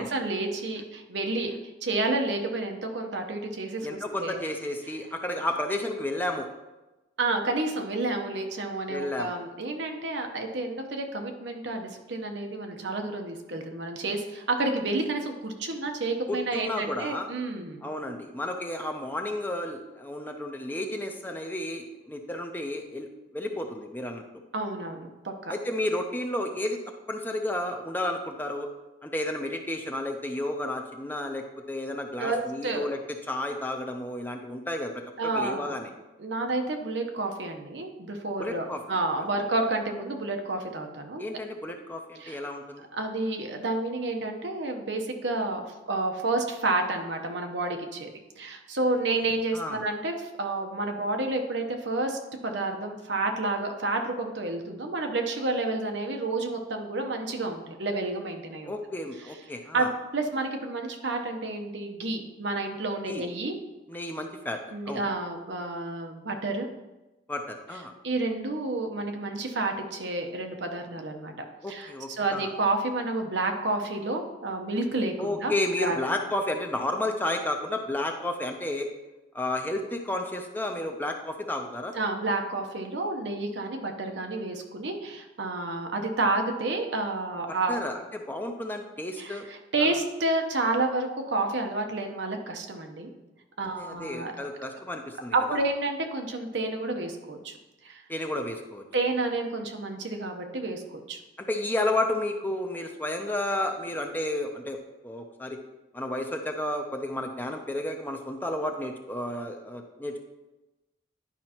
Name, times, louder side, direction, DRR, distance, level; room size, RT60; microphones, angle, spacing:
voice 1, 0.0-1.5 1.8-4.4 7.2-17.9 24.5-25.5 32.2-32.9 35.2-35.8 36.2-41.2 42.2-42.4 42.9-48.1 48.4-58.7 59.7-59.9 60.1-63.5 64.7-66.7 68.0-71.3 71.7-75.5 75.8-76.0 81.9-87.8 89.2-93.1 93.6-94.4 95.3-97.5 97.8-98.0 98.9-101.2, right 2 dB, 80° right, 4 dB, 0.9 m, -30 dB
voice 2, 3.8-6.5 8.9-9.3 16.3-17.3 17.8-23.1 23.3-24.2 25.5-26.8 27.1-28.7 29.0-33.0 33.3-35.9 38.4-38.8 41.2-42.9 49.5-49.8 58.6-59.9 63.1-63.2 63.9-64.6 64.9-65.0 67.3-67.9 71.6-72.5 75.2-78.9 79.3-82.0 87.7-88.0 88.3-89.5 89.8-90.0 93.6-95.6 98.1-98.8 101.4-104.8 105.0-105.6 105.9-110.2, left 1 dB, 10° left, 4 dB, 0.6 m, -32 dB
10.5 x 5.3 x 2.9 m, 1.1 s
head